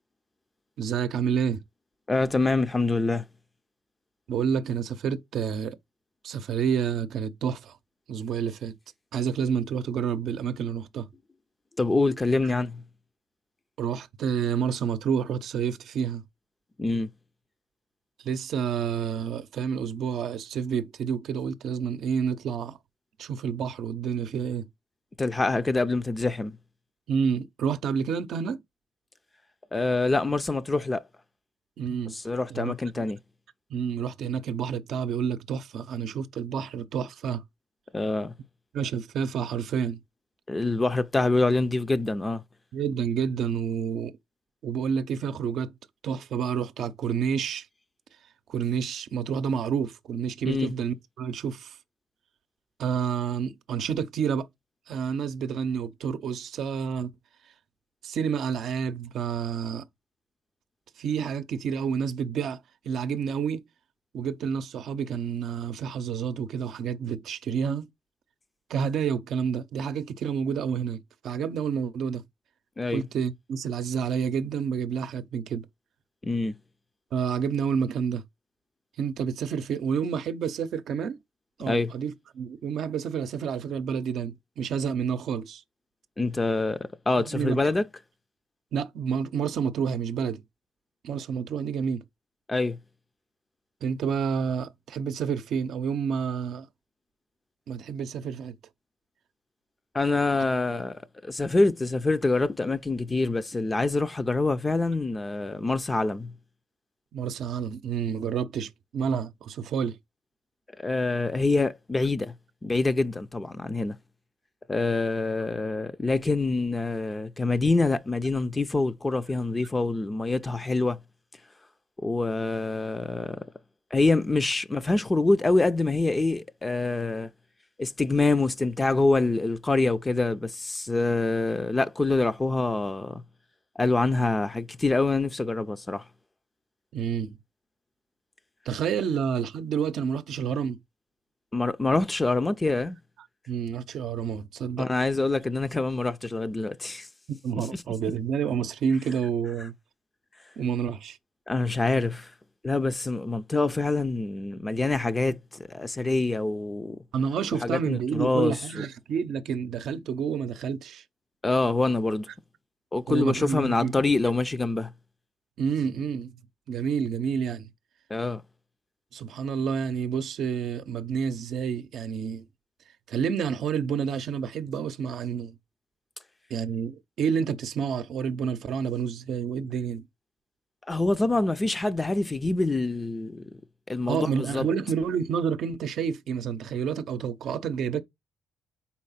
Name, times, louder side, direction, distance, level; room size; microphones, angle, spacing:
voice 1, 0.8-1.6 4.3-5.8 6.2-7.8 8.1-8.8 9.1-11.1 13.8-16.2 18.2-22.8 23.2-24.7 27.1-28.6 31.8-32.2 32.5-33.0 33.7-37.4 38.7-40.0 42.7-44.1 44.6-45.7 46.0-47.7 48.5-51.8 52.8-54.5 54.9-57.1 58.0-59.8 61.0-63.6 64.1-67.9 68.7-72.2 72.9-75.6 77.1-78.2 79.0-81.2 81.6-85.6 87.2-87.6 88.7-90.4 91.0-92.0 93.8-96.7 97.7-98.6 107.1-110.0 136.9-137.4 138.7-140.8 143.5-144.9 147.3-149.7 150.6-151.2 157.1-161.0 163.1-163.9 165.6-166.3 166.7-167.7 169.1-172.4 173.1-175.5 176.5-180.1 184.1-188.0, right 7 dB, 70° right, 0.6 m, -29 dB
voice 2, 2.1-3.2 11.8-12.8 16.8-17.1 25.2-26.6 29.7-31.0 32.1-33.2 37.9-38.3 40.5-42.4 50.5-50.7 72.8-73.0 76.2-76.5 81.7-81.9 86.2-87.8 92.5-92.8 99.9-106.3 110.8-112.3 112.6-114.0 114.7-121.0 122.0-123.4 123.9-127.3 127.8-133.2 133.8-136.0 141.5-143.0 144.8-147.1 147.6-147.8 151.5-152.3 152.6-155.4 155.7-157.0 157.6-158.5 161.4-162.3 162.9-164.9 168.1-168.4 180.9-183.5 183.9-184.7, left 3 dB, 20° left, 0.5 m, -25 dB
4.5 x 4.3 x 5.6 m
cardioid pair, 90°, 0 cm